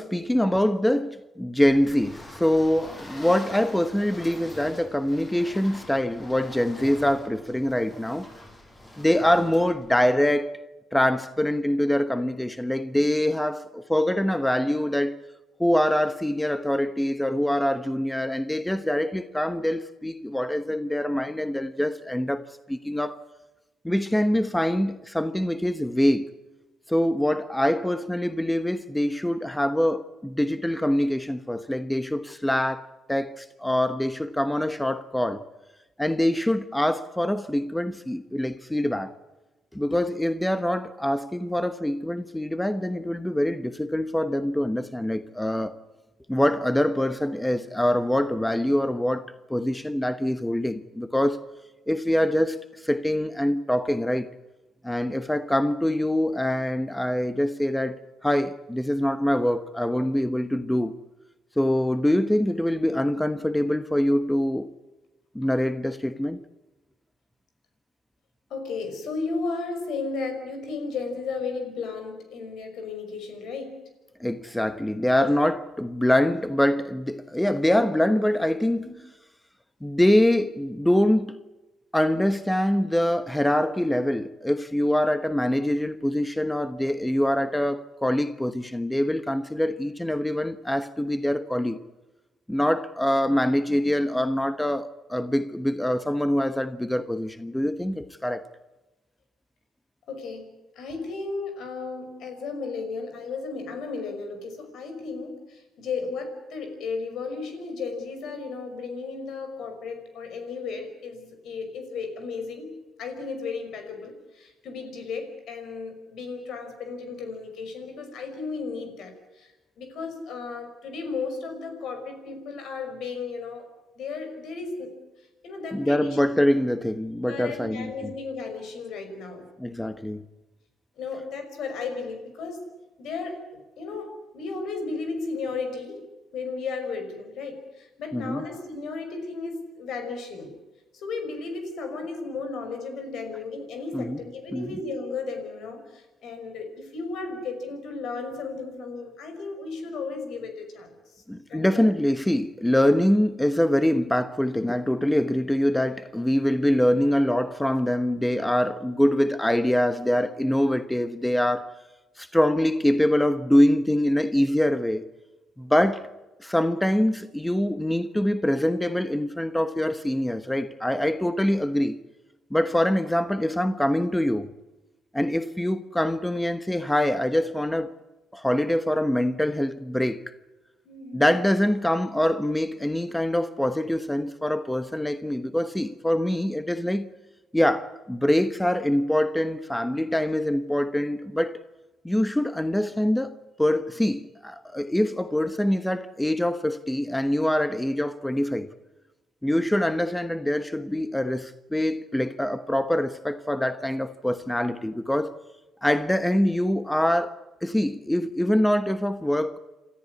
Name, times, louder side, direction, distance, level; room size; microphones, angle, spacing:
voice 1, 0.0-8.3 9.0-10.6 10.9-15.1 15.6-22.4 22.7-23.2 23.8-26.2 26.9-35.4 36.0-39.1 39.7-45.8 46.3-51.4 51.9-54.3 54.8-60.9 61.6-64.7 65.3-66.4 74.2-78.9 79.8-81.4 81.9-91.8 92.5-98.4 125.7-128.1 129.6-130.2 138.1-138.5 143.9-144.2 144.5-144.8 151.3-161.7 162.2-165.0 165.6-166.1 166.4-172.0 172.5-174.5 175.1-177.9 178.3-180.3 181.1-187.1 187.5-191.6 192.0-198.7 199.4-205.3 205.8-209.6, left 1 dB, 5° left, 1.1 m, -24 dB
sound 1, 1.6-10.1, left 1 dB, 25° left, 6.7 m, -45 dB
voice 2, 68.5-73.8 75.2-75.3 78.8-78.9 100.1-112.7 113.0-119.5 119.8-124.9 125.4-126.2 127.2-129.5 131.0-132.6 133.0-136.0 136.3-140.5 141.0-150.9 151.5-151.8 158.9-159.2 180.8-181.2, left 4 dB, 75° left, 5.8 m, -34 dB
28.0 x 14.0 x 9.8 m
cardioid pair, 90°, 0 cm